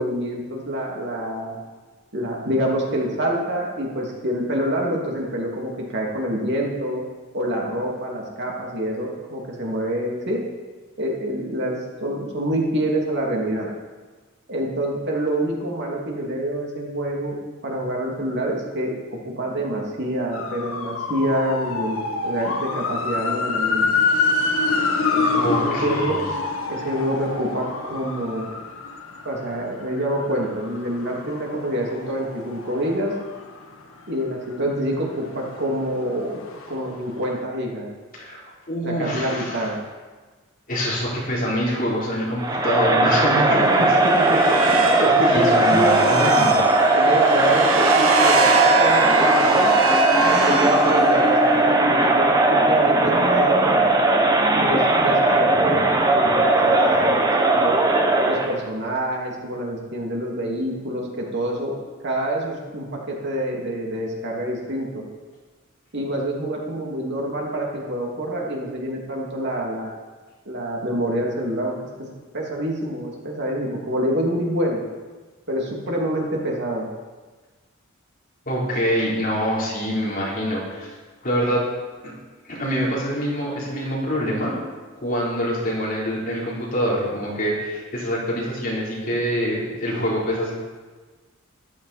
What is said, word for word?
movimientos la, la, la, digamos que él salta y pues tiene el pelo largo, entonces el pelo como que cae con el viento, o la ropa, las capas y eso como que se mueve, ¿sí? Eh, eh, las, son, son muy fieles a la realidad. Entonces, pero lo único malo que yo le veo a ese juego para jugar al celular es que ocupa demasiada, demasiada de, de capacidad de almacenamiento. Ese juego me ocupa como, o sea, me llevo cuenta, el celular tiene una capacidad de ciento veinticinco gigas y en la ciento veinticinco ocupa como, como cincuenta gigas, o sea, casi la mitad. Eso es lo que pesan mis juegos en el computador. Los personajes, como la gestión de los vehículos, que todo eso, cada eso es un paquete de, de, de descarga distinto. Y más bien jugar como muy normal para que el juego corra y no se llene tanto la, la la memoria del celular, es, es pesadísimo, es pesadísimo, como le digo es muy bueno, pero es supremamente pesado. Ok, no, sí, me imagino. La verdad, a mí me pasa el mismo, ese mismo problema cuando los tengo en el, en el computador, como que esas actualizaciones y que el juego pesa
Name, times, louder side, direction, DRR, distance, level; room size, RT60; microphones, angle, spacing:
voice 1, 0.0-1.6 2.1-7.0 7.3-10.4 11.0-13.7 14.5-17.4 17.6-18.9 19.3-23.8 25.1-26.2 26.7-28.5 29.2-33.1 34.1-36.3 36.7-37.9 38.8-39.8 43.8-43.9 44.3-44.6 45.0-46.3 46.9-49.7 50.4-53.8 54.5-55.9 56.1-57.8 58.3-61.7 62.0-65.1 65.9-69.9 70.5-72.1 72.3-74.8 75.5-76.9, right 1 dB, 55° right, -1 dB, 2.6 m, -26 dB
sound 1, 20.3-34.1 34.4-37.0 37.3-37.4, left 3 dB, 80° left, 1.5 m, -27 dB
voice 2, 25.4-26.2 38.2-39.7 40.7-43.8 44.8-45.0 45.3-46.6 78.5-80.9 81.2-81.7 82.0-82.1 82.5-84.6 85.0-90.5, equal, 45° left, -5 dB, 3.8 m, -25 dB
Crowd, 42.4-58.6, right 2 dB, 20° right, 1.0 m, -18 dB
sound 2, 43.3-51.6, right 5 dB, 85° right, 1.3 m, -25 dB
14.0 x 11.5 x 4.3 m, 1.3 s
head